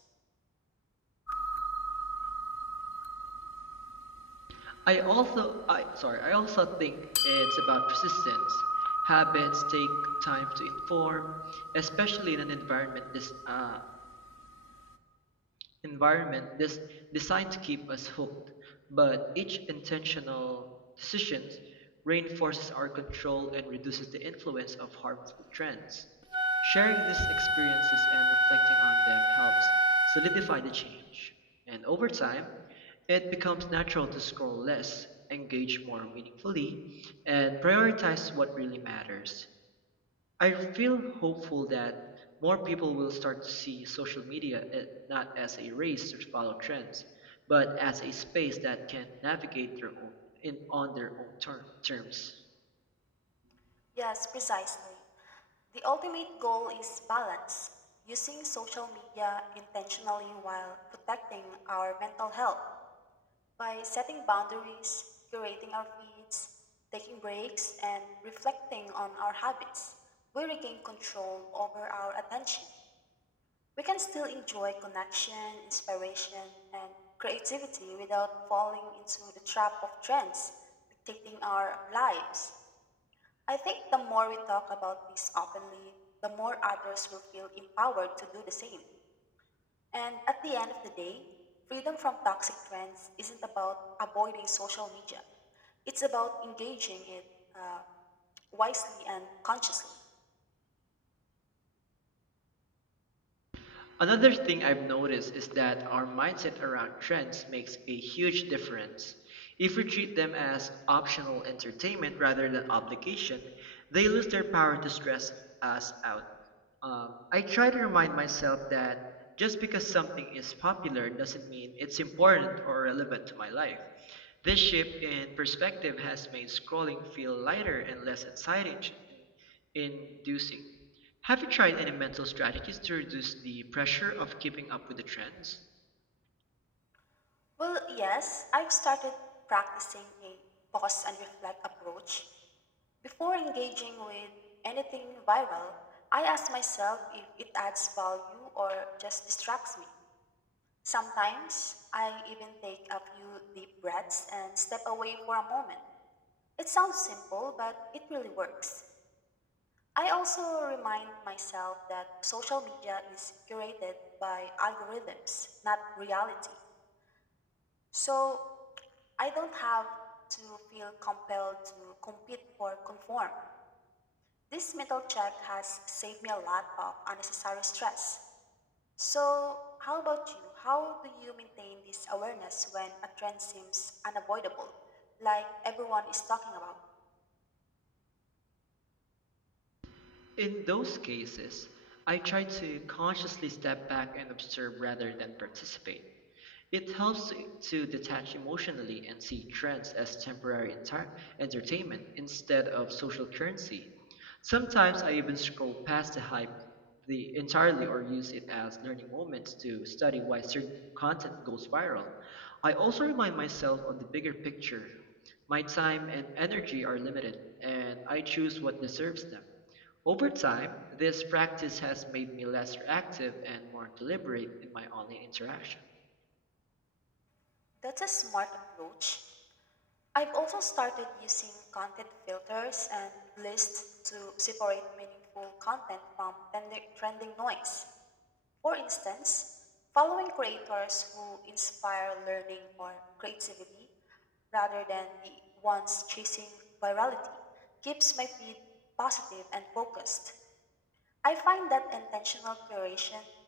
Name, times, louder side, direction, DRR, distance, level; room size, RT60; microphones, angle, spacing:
sound 1, 1.3-6.5 7.2-14.6, equal, 90° left, 1.8 m, -34 dB
voice 1, 4.5-9.9 10.2-13.8 15.8-18.3 18.6-20.6 21.0-21.6 22.0-25.2 25.5-26.0 26.6-29.7 30.1-31.3 31.7-39.5 40.4-41.9 42.4-50.1 50.4-52.4 103.5-115.3 115.6-116.2 116.8-119.0 119.4-129.2 129.7-130.6 131.2-135.6 189.8-196.0 196.4-203.8 204.2-206.5 207.1-214.9 215.5-219.4 219.8-225.7, right 4 dB, 80° right, 7 dB, 1.6 m, -32 dB
Wind instrument woodwind instrument, 26.3-30.5, equal, 20° right, 1.2 m, -26 dB
voice 2, 54.0-55.4 55.7-57.7 58.1-60.8 61.1-62.6 63.6-65.0 65.3-66.5 66.9-69.9 70.3-72.6 73.8-76.9 77.2-80.5 81.1-82.5 83.5-85.9 86.2-88.8 89.9-91.2 91.7-95.2 95.9-97.2 97.5-97.8 98.5-99.9 137.6-139.1 139.5-140.4 140.7-141.5 141.8-142.2 143.0-144.3 144.6-145.7 146.1-147.2 147.5-149.9 150.9-155.8 156.6-157.7 158.1-158.8 160.0-163.9 164.2-166.3 167.9-168.4 169.2-169.9 170.3-173.3 174.5-178.2 179.0-184.7 185.2-186.8 227.8-228.5 228.8-229.2 230.1-237.8 238.6-239.4 239.9-243.8 244.5-245.4 245.6-247.2 247.8-248.5 249.0-250.3 251.2-253.3, left 2 dB, 10° left, 5 dB, 1.5 m, -35 dB
26.5 x 24.5 x 8.1 m, 1.3 s
head